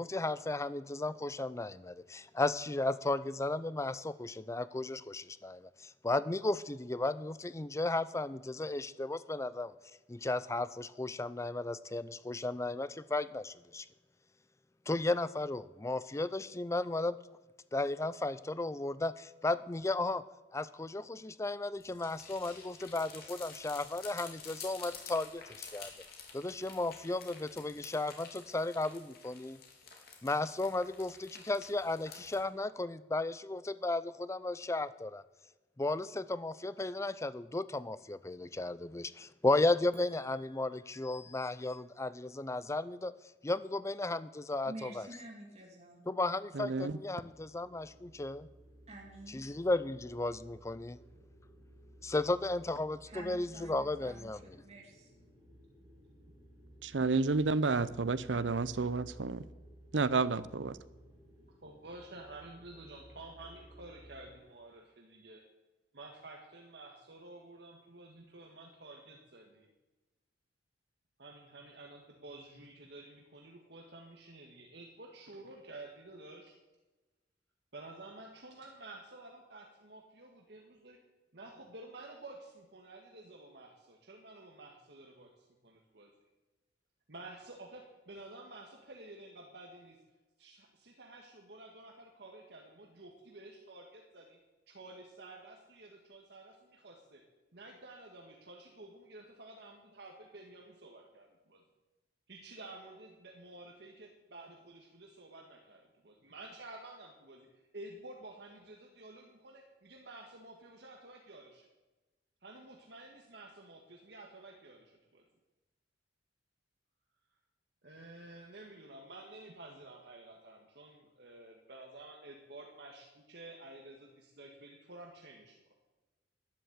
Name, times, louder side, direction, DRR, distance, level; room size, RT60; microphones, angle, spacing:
voice 1, 0.0-9.7 10.1-13.9 14.9-17.2 17.7-20.2 20.5-25.9 26.3-29.6 30.2-35.2 35.8-43.1 43.4-45.1 46.1-48.5 49.3-51.0 52.0-54.6, left 2 dB, 15° left, 16 dB, 0.5 m, -34 dB
sound 1, 21.7-32.4, left 5 dB, 55° left, 3.0 m, -51 dB
voice 2, 39.9-41.3 44.6-46.0 48.9-49.5 53.1-55.1, right 2 dB, 35° right, -1 dB, 2.8 m, -50 dB
voice 3, 46.5-47.0 56.8-59.5 59.9-60.8, right 4 dB, 90° right, 17 dB, 0.7 m, -31 dB
sound 2, 47.2-64.4, equal, 20° right, 6.2 m, -57 dB
voice 4, 61.6-65.4 65.9-69.7 71.2-76.6 77.7-81.0 81.3-86.1 87.1-90.0 90.4-94.4 94.7-97.2 97.5-101.6 102.3-107.5 107.7-111.7 112.4-115.2 117.8-125.7, right 2 dB, 65° right, 1 dB, 1.8 m, -51 dB
12.5 x 10.5 x 8.2 m, 1.2 s
head